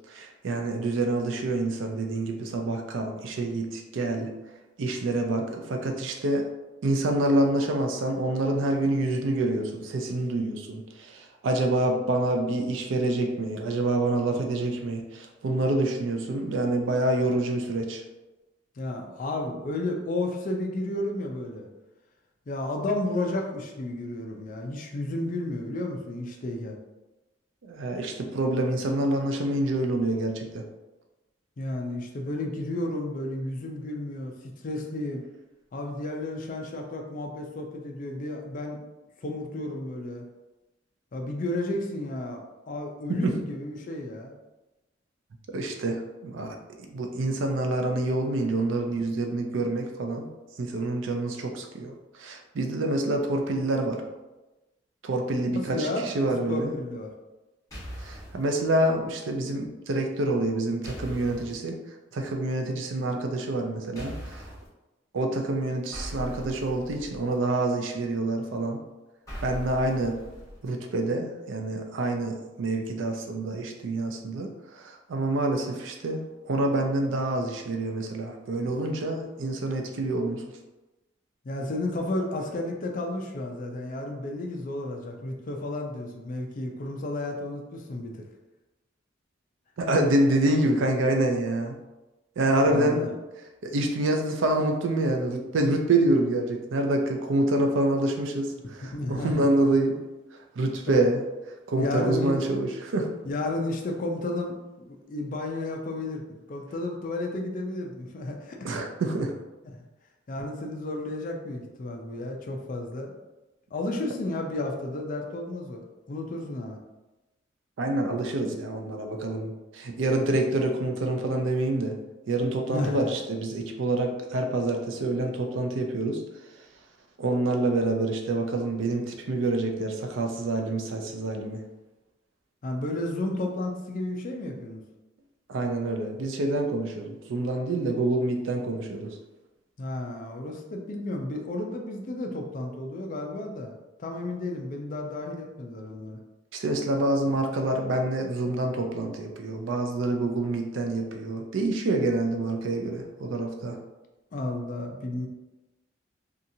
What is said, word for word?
Yani düzene alışıyor insan dediğin gibi sabah kalk, işe git, gel, işlere bak. Fakat işte insanlarla anlaşamazsan onların her gün yüzünü görüyorsun, sesini duyuyorsun. Acaba bana bir iş verecek mi? Acaba bana laf edecek mi? Bunları düşünüyorsun. Yani bayağı yorucu bir süreç. Ya abi öyle o ofise bir giriyorum ya böyle. Ya adam vuracakmış gibi giriyorum ya. Hiç yüzüm gülmüyor biliyor musun işteyken. Ee, işte problem insanlarla anlaşamayınca öyle oluyor gerçekten. Yani işte böyle giriyorum böyle yüzüm gülmüyor, stresliyim. Abi diğerleri şen şakrak muhabbet sohbet ediyor. Bir, ben somurtuyorum böyle. Ya bir göreceksin ya. Abi ölüsü gibi bir şey ya. İşte bu insanlarla aran iyi olmayınca onların yüzlerini görmek falan insanın canını çok sıkıyor. Bizde de mesela torpilliler var. Torpilli Nasıl birkaç ya? kişi var Nasıl böyle. torpilli var? Mesela işte bizim direktör oluyor, bizim takım yöneticisi. Takım yöneticisinin arkadaşı var mesela. O takım yöneticisinin arkadaşı olduğu için ona daha az iş veriyorlar falan. Benle aynı rütbede, yani aynı mevkide aslında iş dünyasında. Ama maalesef işte ona benden daha az iş veriyor mesela. Böyle olunca insanı etkiliyor olumsuz. Yani senin kafa askerlikte kalmış şu an zaten. Yarın belli ki zor olacak. Rütbe falan diyorsun. Mevki, kurumsal hayatı unutmuşsun bir tık. De- dediğin gibi kanka, aynen ya. Yani harbiden Vallahi. iş dünyasını falan unuttum mu yani? Rütbe, rütbe diyorum gerçekten. Her dakika komutana falan alışmışız. Ondan dolayı rütbe, komutan Yarın uzman i- çavuş. yarın işte komutanım banyo yapabilir mi? Komutanım tuvalete gidebilir mi? Yarın seni zorlayacak büyük ihtimal bu ya. Çok fazla. Alışırsın ya bir haftada. Dert olmaz o. Unutursun ha. Aynen, alışırız ya onlara, bakalım. Yarın direktöre komutanım falan demeyeyim de. Yarın toplantı var işte. Biz ekip olarak her pazartesi öğlen toplantı yapıyoruz. Onlarla beraber işte bakalım benim tipimi görecekler. Sakalsız halimi, saçsız halimi. Ha, böyle Zoom toplantısı gibi bir şey mi yapıyorsunuz? Aynen öyle. Biz şeyden konuşuyoruz. Zoom'dan değil de Google Meet'ten konuşuyoruz. Ha, orası da bilmiyorum. Bir, orada bizde de toplantı oluyor galiba da. Tam emin değilim. Beni daha dahil etmediler onlara. İşte mesela bazı markalar benimle Zoom'dan toplantı yapıyor. Bazıları Google Meet'ten yapıyor. Değişiyor genelde markaya göre o tarafta. Allah bilmiyorum.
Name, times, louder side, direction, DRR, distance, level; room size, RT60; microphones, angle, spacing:
voice 1, 0.1-4.3 4.8-6.5 6.8-18.0 27.6-30.7 43.1-43.3 45.5-46.6 46.8-50.3 50.6-54.0 55.0-56.7 58.0-61.8 62.1-64.4 65.1-68.8 69.4-70.2 70.6-80.4 89.8-91.8 92.4-93.1 93.6-100.0 100.6-101.2 101.7-103.1 108.6-109.3 117.8-122.0 122.3-126.2 127.2-131.6 135.5-139.2 146.5-153.8, right 2 dB, 90° right, 3 dB, 0.4 m, -27 dB
voice 2, 18.8-21.7 22.5-26.8 31.6-34.3 34.6-35.2 35.7-38.8 39.2-40.2 41.1-44.3 55.7-57.1 78.6-78.7 81.4-88.1 92.7-93.1 98.9-99.3 100.9-101.0 101.8-102.4 103.2-108.6 109.7-109.8 110.3-113.1 113.7-116.8 122.7-123.1 132.6-134.8 139.8-143.7 144.0-146.2 154.3-155.3, left 2 dB, 45° left, 2 dB, 0.4 m, -32 dB
sound 1, 57.7-58.4 60.8-61.5 63.9-64.7 65.9-67.3 69.3-70.7, equal, 15° left, 1.1 m, -40 dB
2.8 x 2.4 x 2.6 m, 1.1 s
head